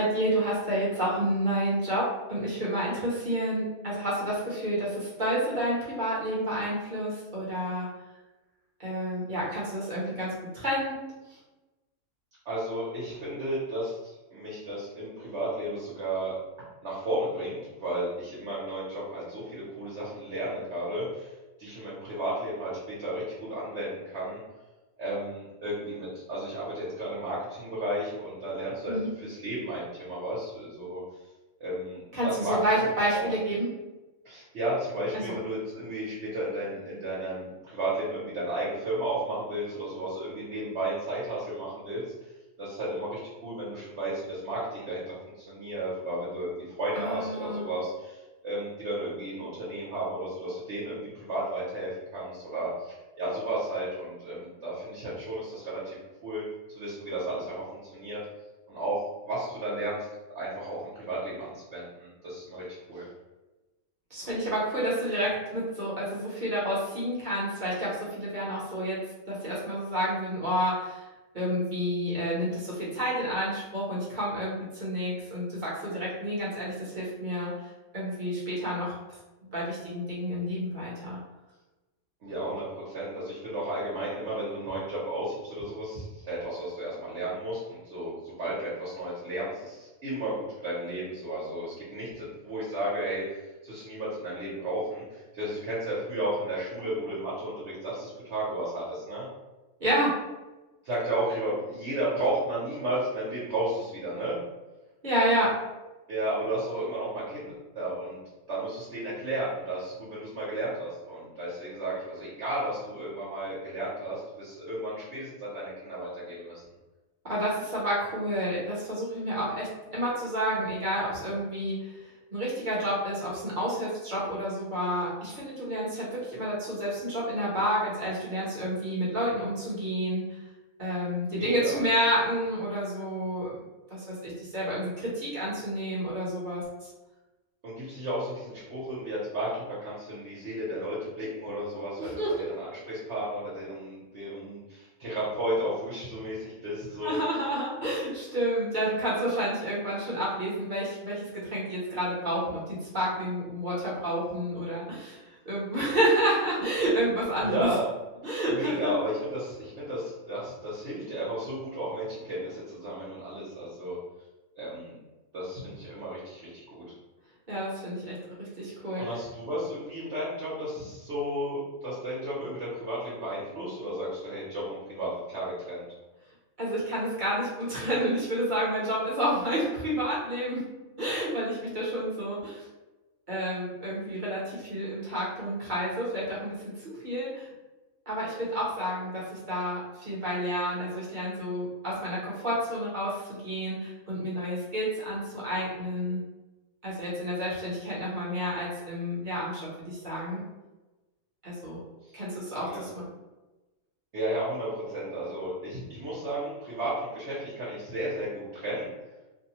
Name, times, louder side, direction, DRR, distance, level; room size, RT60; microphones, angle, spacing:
voice 1, 0.0-7.9 8.8-10.9 28.9-29.1 32.1-33.7 35.1-35.4 47.0-47.7 64.1-69.0 69.3-71.0 71.3-77.5 77.9-78.9 79.5-81.2 99.8-100.2 105.0-105.5 117.2-121.9 122.3-130.2 130.8-133.5 133.9-136.9 142.0-142.5 147.0-157.7 158.2-159.0 167.5-169.0 176.6-180.6 181.0-182.6 183.3-187.5 188.1-196.2 196.8-200.4 201.4-201.8 202.1-203.1, equal, 40° right, -7 dB, 0.9 m, -30 dB
voice 2, 12.4-16.3 16.8-21.3 21.6-24.4 25.0-31.0 31.6-32.8 33.1-33.3 34.2-42.0 42.6-56.0 56.2-56.4 56.7-58.2 58.7-60.1 60.3-63.0 82.2-99.3 100.8-104.4 106.1-108.2 108.5-116.6 131.3-131.8 137.6-147.2 157.4-157.9 158.2-164.0 164.6-164.9 165.3-166.8 169.0-175.8 202.0-202.2 202.6-202.8 204.1-208.9, right 1 dB, 55° right, -9 dB, 1.0 m, -33 dB
2.7 x 2.2 x 2.8 m, 1.1 s
omnidirectional pair, 1.5 m